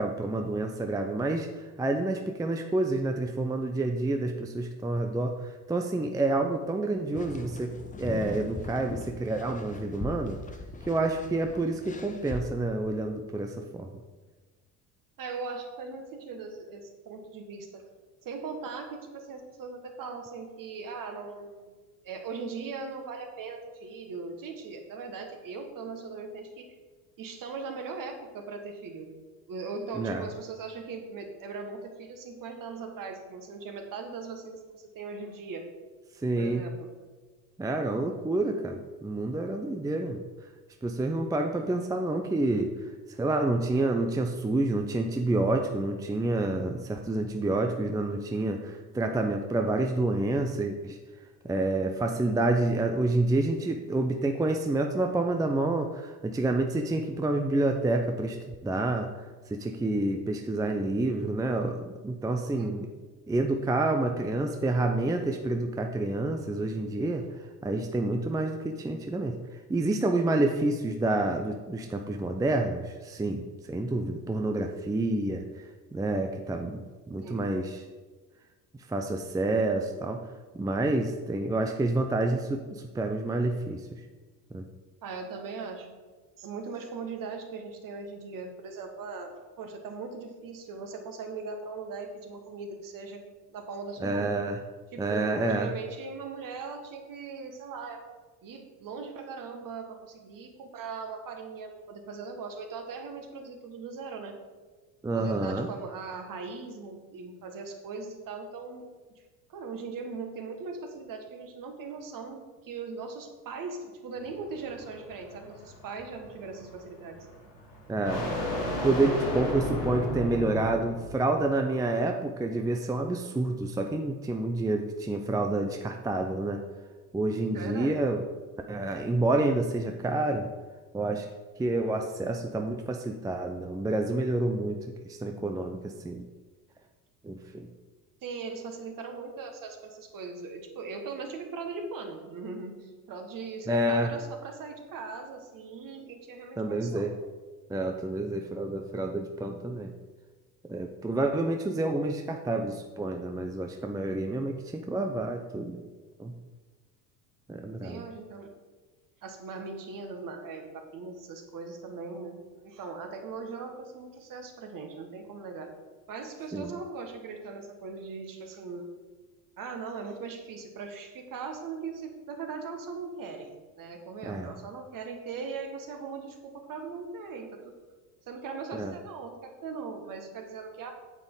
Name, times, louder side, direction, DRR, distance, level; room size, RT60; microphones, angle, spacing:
voice 1, 0.0-10.4 10.9-13.9 29.9-30.2 36.2-36.6 37.6-40.2 40.8-42.7 43.2-51.0 51.4-59.1 59.5-62.9 63.3-67.3 67.6-69.4 69.7-77.8 78.9-80.2 80.5-84.0 84.5-84.6 94.0-94.6 95.0-95.7 105.0-105.7 117.9-118.3 118.8-126.6 127.1-128.2 128.7-130.5 130.9-131.3 131.6-134.8 135.1-136.3 137.2-137.7 143.7-144.1 146.6-147.1 147.7-149.9 150.7-155.9 156.2-156.3 157.5-158.0 166.5-166.7 174.2-174.5 178.7-178.9, right 2 dB, 10° right, 4 dB, 0.6 m, -28 dB
sound 1, 7.1-12.4, left 3 dB, 15° left, 1.0 m, -40 dB
voice 2, 15.2-17.8 18.2-21.8 22.0-26.7 27.2-29.1 29.5-35.7 36.3-36.9 62.5-62.8 77.2-77.5 85.0-85.9 86.4-93.2 93.5-94.3 94.9-98.1 98.4-104.4 105.1-108.8 109.1-109.2 109.5-117.2 127.5-128.0 138.2-147.1 157.8-158.5 159.2-165.7 166.1-168.9 169.6-177.7 178.3-180.9, right 4 dB, 45° right, 4 dB, 1.6 m, -39 dB
sound 2, 114.2-121.2, left 1 dB, 85° left, 2.9 m, -34 dB
9.0 x 7.1 x 3.9 m, 1.3 s
hypercardioid pair, 70°, 46 cm